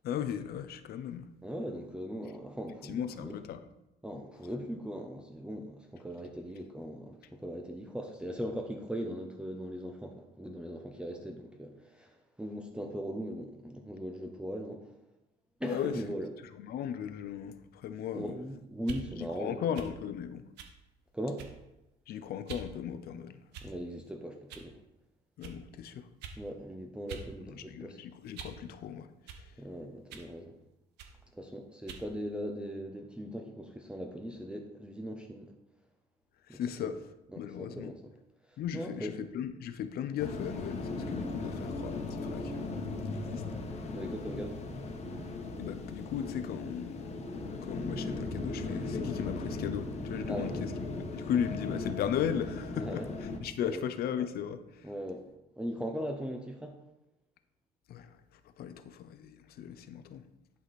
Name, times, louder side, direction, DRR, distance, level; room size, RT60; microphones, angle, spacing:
voice 1, 0.0-1.3 2.8-3.6 15.6-16.1 16.6-18.3 19.2-20.4 22.1-23.4 25.4-26.1 27.6-29.1 36.5-37.0 37.4-37.9 38.6-43.4 45.6-47.2 47.5-53.0 53.4-54.9 57.9-58.2 58.6-60.2, left 9 dB, 65° left, 11 dB, 0.7 m, -36 dB
voice 2, 1.4-3.4 4.0-15.0 15.6-16.3 18.1-19.6 21.1-21.5 23.6-24.8 26.3-28.0 29.6-30.5 31.3-35.5 36.5-36.9 37.3-38.0 38.5-39.1 43.9-44.6 50.3-50.6 52.8-53.1 53.6-53.8 54.8-55.3 55.6-56.8, equal, 5° right, 3 dB, 0.8 m, -39 dB
sound 1, 18.8-19.1 19.7-20.0 20.6-20.8 21.4-21.7 22.5-22.7 23.5-23.9 24.5-24.7 25.4-25.6 26.2-26.4 27.1-27.3 27.6-28.6 29.3-29.5 30.1-30.3 31.0-31.2 31.9-32.1, right 6 dB, 85° right, 1.0 m, -45 dB
sound 2, 40.2-53.4, left 2 dB, 40° left, 1.3 m, -38 dB
11.0 x 4.9 x 4.2 m, 0.92 s
cardioid pair, 110°, 17 cm